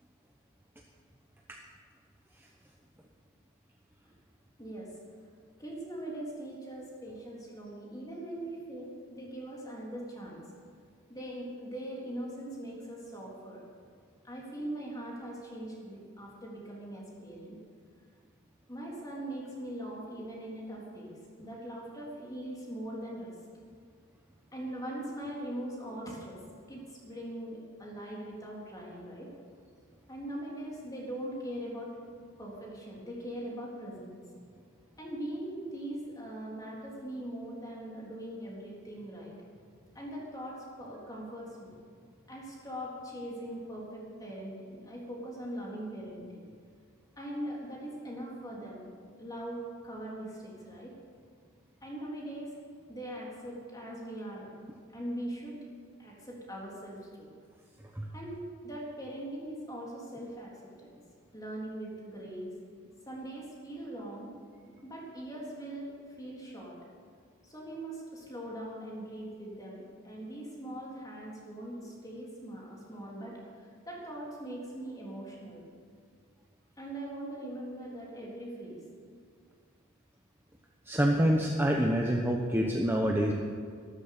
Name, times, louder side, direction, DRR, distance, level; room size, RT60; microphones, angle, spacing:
voice 1, 5.6-10.4 11.1-13.6 14.2-17.6 18.7-23.3 24.5-26.4 26.7-29.3 30.1-31.9 32.4-34.2 35.0-39.3 40.0-41.7 42.3-46.5 47.2-48.9 49.2-50.9 51.8-52.6 52.9-54.5 54.9-55.6 56.0-57.3 58.1-60.5 60.8-61.0 61.3-62.5 63.1-64.3 64.8-66.8 67.4-75.6 76.8-78.8, right 1 dB, 15° left, -3 dB, 3.5 m, -41 dB
voice 2, 80.9-83.3, equal, 10° right, 0 dB, 0.9 m, -26 dB
14.0 x 13.0 x 6.7 m, 2.1 s
head